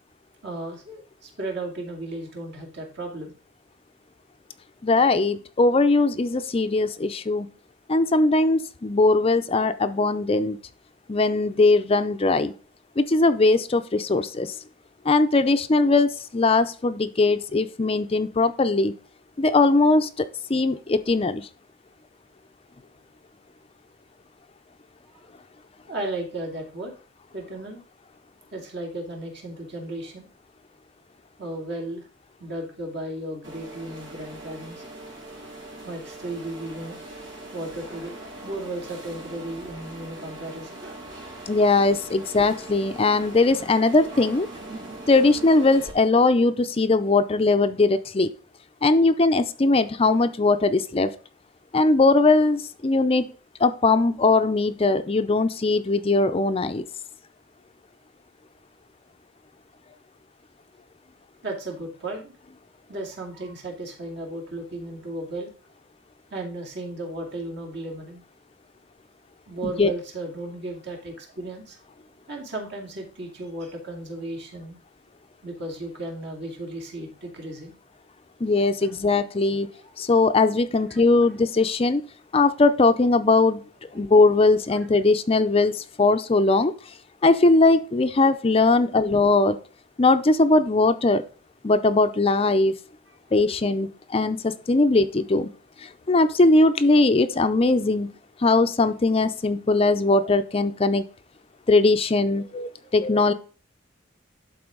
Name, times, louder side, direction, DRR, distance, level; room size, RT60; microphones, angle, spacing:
voice 1, 0.4-3.3 25.9-26.9 27.3-27.8 28.5-30.3 31.4-32.0 32.4-34.8 35.8-37.0 37.5-41.0 61.4-62.3 62.9-65.5 66.3-68.2 69.5-71.8 72.3-74.8 75.4-77.8 78.8-78.9 79.7-79.9 80.9-81.3 84.7-84.8 102.4-102.5 102.8-102.9, right 2 dB, 55° right, 1 dB, 2.7 m, -35 dB
voice 2, 4.8-7.5 7.9-10.6 11.1-12.5 13.0-14.5 15.0-18.9 19.4-21.5 41.5-44.5 45.1-48.3 48.8-51.1 51.7-53.3 53.6-56.9 69.8-69.9 78.4-79.7 80.0-82.0 82.3-83.6 83.9-86.7 87.2-89.6 90.0-91.2 91.6-92.7 93.3-95.5 95.8-98.1 98.4-101.1 101.7-103.3, left 3 dB, 30° left, 10 dB, 0.5 m, -20 dB
sound 1, 33.4-45.9, right 1 dB, 75° right, 4.5 m, -41 dB
11.5 x 4.3 x 3.8 m, 0.39 s
head